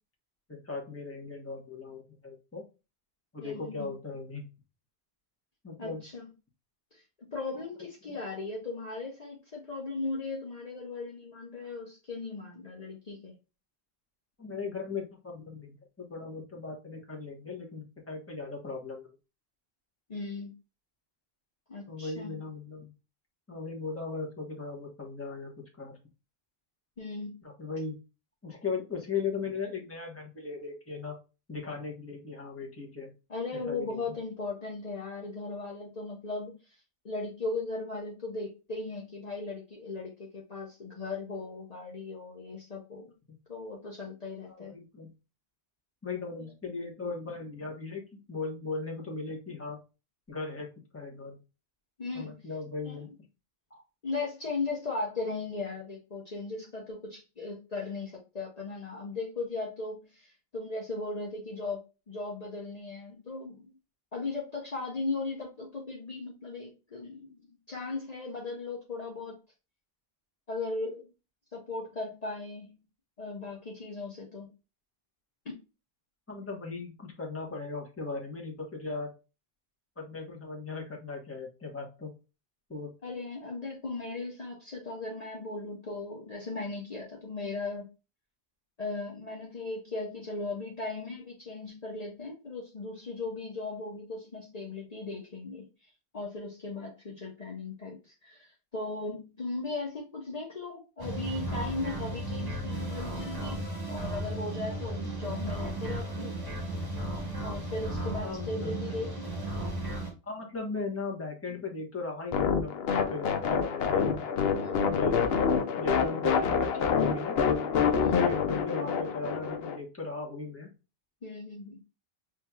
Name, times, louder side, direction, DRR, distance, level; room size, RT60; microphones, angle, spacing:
voice 1, 0.5-2.6 3.3-4.4 5.6-6.0 8.1-8.2 14.4-19.1 21.9-22.9 23.5-25.5 25.8-26.0 27.4-28.0 28.4-31.1 31.5-33.1 33.5-34.0 43.3-43.4 44.6-45.1 46.0-49.8 50.3-51.4 52.1-53.1 53.7-53.8 76.3-79.1 80.0-82.1 82.7-82.9 108.2-108.8 110.3-114.1 114.7-115.2 115.8-117.4 117.8-120.7, left 4 dB, 15° left, -1 dB, 1.1 m, -38 dB
voice 2, 3.4-3.9 5.8-6.3 6.9-7.0 7.3-13.4 20.1-20.5 21.7-22.4 27.0-27.4 33.3-36.6 37.0-43.1 43.5-44.7 46.4-46.5 52.0-52.3 52.8-53.0 54.0-61.8 62.1-63.8 64.1-67.4 67.7-69.4 70.5-71.0 71.5-72.8 73.2-74.5 75.4-75.6 83.0-87.9 88.8-106.4 107.4-109.3 114.6-115.1 118.0-118.3 121.2-121.8, left 3 dB, 45° left, -2 dB, 0.9 m, -37 dB
sound 1, 101.0-110.1, right 1 dB, 20° right, 1.2 m, -35 dB
sound 2, 112.3-119.8, left 6 dB, 80° left, 0.9 m, -27 dB
6.1 x 2.8 x 2.3 m, 0.30 s
omnidirectional pair, 1.0 m